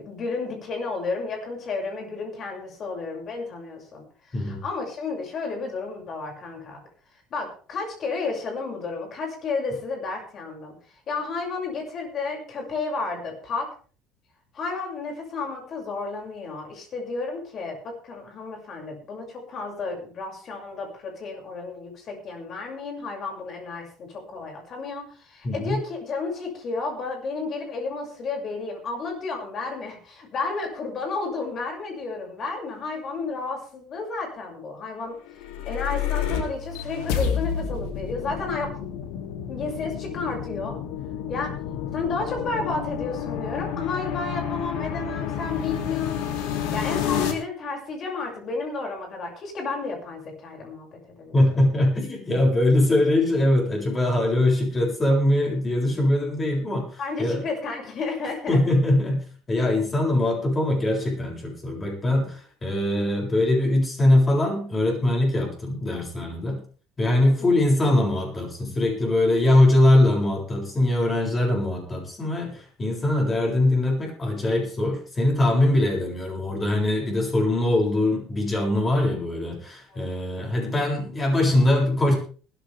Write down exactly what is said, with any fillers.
gülün dikeni oluyorum. Yakın çevreme gülün kendisi oluyorum. Beni tanıyorsun. Hı hı. Ama şimdi şöyle bir durum da var kanka. Bak kaç kere yaşadım bu durumu. Kaç kere de size dert yandım. Ya hayvanı getirdi, köpeği vardı, pak. Hayvan nefes almakta zorlanıyor. İşte diyorum ki bakın hanımefendi buna çok fazla rasyonda protein oranı yüksek yem vermeyin. Hayvan bunun enerjisini çok kolay atamıyor. Hı-hı. E diyor ki canı çekiyor. Benim gelip elimi ısırıyor vereyim. Abla diyorum verme. Verme kurban oldum verme diyorum. Verme. Hayvanın rahatsızlığı zaten bu. Hayvan enerjisini atamadığı için sürekli hızlı nefes alıp veriyor. Zaten hayvan ses çıkartıyor. Ya sen daha çok berbat ediyorsun diyorum. Hayır ben yapamam, edemem, sen bilmiyorsun. Ya en son birini tersleyeceğim artık benim de orama kadar. Keşke ben de yapay zekayla muhabbet edebilirim. Ya böyle söyleyince evet acaba hala şükretsem mi diye düşünmedim değil ama. Bence ya... şükret kanki. Ya insanla muhatap olmak gerçekten çok zor. Bak ben e, böyle bir üç sene falan öğretmenlik yaptım dershanede. Ve hani full insanla muhatapsın. Sürekli böyle ya hocalarla muhatapsın ya öğrencilerle muhatapsın ve insana derdini dinletmek acayip zor. Seni tahmin bile edemiyorum. Orada hani bir de sorumlu olduğu bir canlı var ya böyle. Ee, hadi ben ya başında koş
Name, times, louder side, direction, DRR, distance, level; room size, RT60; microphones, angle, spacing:
voice 1, 0.0-6.8 7.3-10.8 11.1-13.7 14.5-35.2 35.7-38.9 39.5-40.8 41.3-41.5 41.9-46.2 46.7-51.6 57.0-58.6 67.3-67.5 79.9-80.1, left 4 dB, 40° left, 2 dB, 6.8 m, -32 dB
voice 2, 4.3-4.6 25.4-25.8 51.3-57.4 58.5-66.6 67.0-82.1, left 1 dB, 20° left, 0 dB, 7.4 m, -22 dB
sound 1, 35.3-47.3, left 8 dB, 90° left, 3.1 m, -30 dB
19.5 x 14.0 x 3.6 m, 0.40 s
cardioid pair, 135°, 0 cm